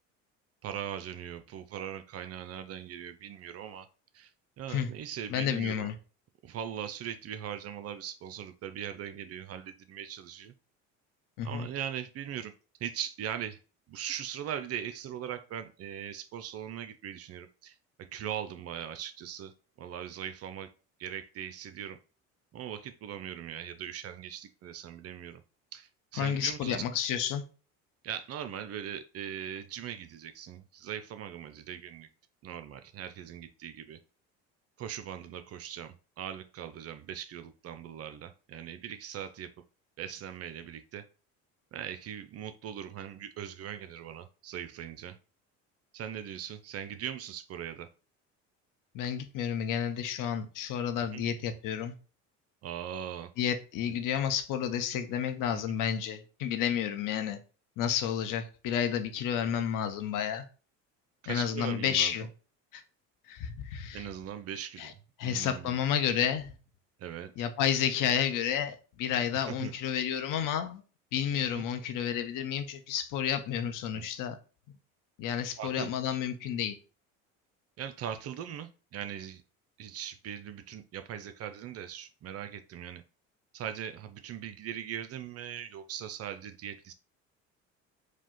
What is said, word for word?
para harcanıyor. Bu paranın kaynağı nereden geliyor bilmiyorum ama ya Hı, neyse ben de bilmiyorum bilmiyorum. onu. Vallahi sürekli bir harcamalar, bir sponsorluklar bir yerden geliyor, halledilmeye çalışıyor. Hı Ama hı. yani bilmiyorum. Hiç yani bu şu sıralar bir de ekstra olarak ben e, spor salonuna gitmeyi düşünüyorum. Ya kilo aldım bayağı açıkçası. Vallahi zayıflamak gerek diye hissediyorum. Ama vakit bulamıyorum ya, ya da üşengeçlik mi desem bilemiyorum. Sen Hangi gidiyor spor musun yapmak spor? istiyorsun? Ya normal böyle e, cime gideceksin. Zayıflamak amacıyla günlük. Normal. Herkesin gittiği gibi. Koşu bandında koşacağım. Ağırlık kaldıracağım beş kiloluk dumbbell'larla. Yani bir iki saat yapıp beslenmeyle birlikte belki mutlu olurum. Hani bir özgüven gelir bana zayıflayınca. Sen ne diyorsun? Sen gidiyor musun spora ya da? Ben gitmiyorum. Genelde şu an şu aralar Hı? diyet yapıyorum. Aa, Diyet iyi gidiyor ama sporu desteklemek lazım bence. Bilemiyorum yani. Nasıl olacak? Bir ayda bir kilo vermem lazım baya. En kaç kilo azından vermen beş kilo. lazım? En azından beş kilo. Hmm, Hesaplamama göre, evet. yapay zekaya göre bir ayda on kilo veriyorum ama bilmiyorum on kilo verebilir miyim? Çünkü spor yapmıyorum sonuçta. Yani spor Tartıl yapmadan mümkün değil. yani tartıldın mı? Yani hiç belli bütün yapay zeka dedin de şu- merak ettim yani. Sadece ha, bütün bilgileri girdin mi yoksa sadece diyet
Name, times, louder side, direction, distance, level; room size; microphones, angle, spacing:
voice 1, 0.6-3.9 4.1-4.3 4.6-5.9 6.4-10.5 11.4-12.5 12.8-13.6 13.9-20.7 21.0-22.0 22.5-25.4 25.7-26.8 28.0-32.1 32.4-34.0 34.8-39.5 40.0-41.0 41.7-45.2 45.9-47.9 51.1-51.2 52.6-53.3 55.5-55.6 61.2-62.1 63.9-64.9 65.2-65.8 67.0-67.5 69.5-69.7 71.5-71.6 73.9-74.0 75.6-75.9 77.8-79.4 79.8-83.0 83.5-86.9, right 9 dB, 40° right, 0.5 m, -40 dB
voice 2, 5.3-5.9 11.4-11.7 26.2-27.4 48.9-52.0 53.4-57.4 57.8-60.4 61.3-62.3 62.7-62.8 63.3-64.0 64.8-64.9 65.2-66.5 67.4-70.8 71.1-74.4 75.2-76.8, left 9 dB, 55° left, 0.8 m, -31 dB
4.8 x 2.2 x 3.7 m
hypercardioid pair, 70°, 39 cm